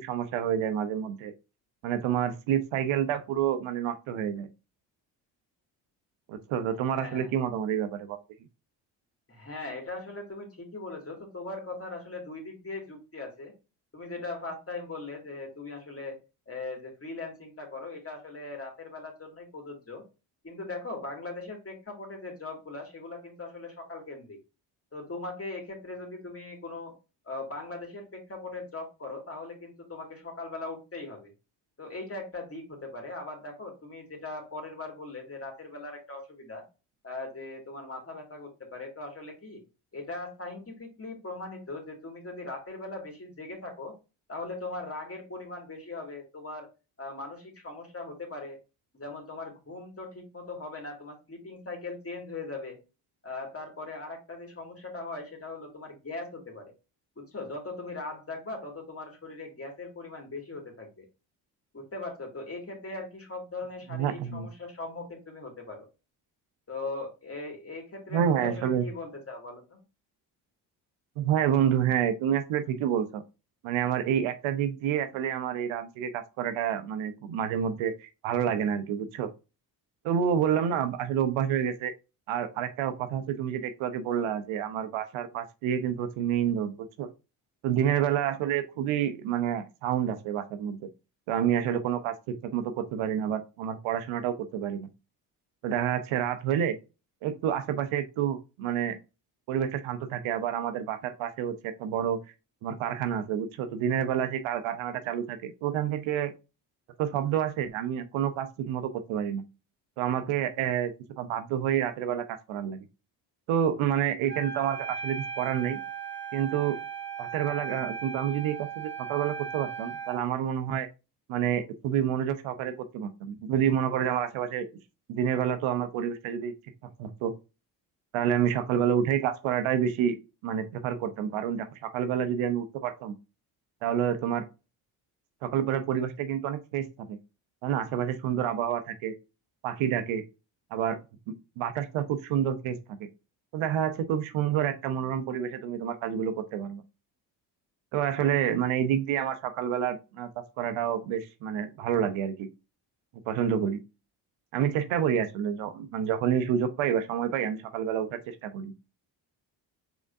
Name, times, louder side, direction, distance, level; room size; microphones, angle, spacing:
voice 1, 0.0-1.3 1.8-4.5 6.3-8.2 63.9-64.5 68.1-68.9 71.2-73.2 73.6-79.3 80.0-81.9 82.3-87.1 87.6-90.8 91.3-94.9 95.6-96.8 97.2-99.0 99.5-102.2 102.6-106.3 107.0-109.4 110.0-110.9 111.2-112.8 113.5-115.8 116.3-116.8 117.2-120.9 121.3-124.7 125.1-126.5 127.0-127.3 128.1-130.2 130.4-133.1 133.8-134.5 135.4-137.2 137.6-139.1 139.6-140.2 140.7-141.0 141.3-143.1 143.5-146.8 147.9-150.3 150.6-152.5 153.3-153.8 154.5-158.7, right 9 dB, 80° right, 0.8 m, -28 dB
voice 2, 6.9-7.3 9.3-13.5 13.9-16.2 16.5-20.0 20.4-24.4 24.9-26.9 27.2-31.3 31.8-36.6 37.0-39.6 39.9-43.9 44.3-46.7 47.0-48.6 48.9-52.8 53.2-56.7 57.2-61.1 61.7-65.9 66.7-69.8, left 3 dB, 30° left, 2.3 m, -40 dB
Wind instrument woodwind instrument, 114.3-120.2, right 7 dB, 25° right, 1.6 m, -37 dB
5.0 x 3.8 x 2.6 m
supercardioid pair, 60°, 48 cm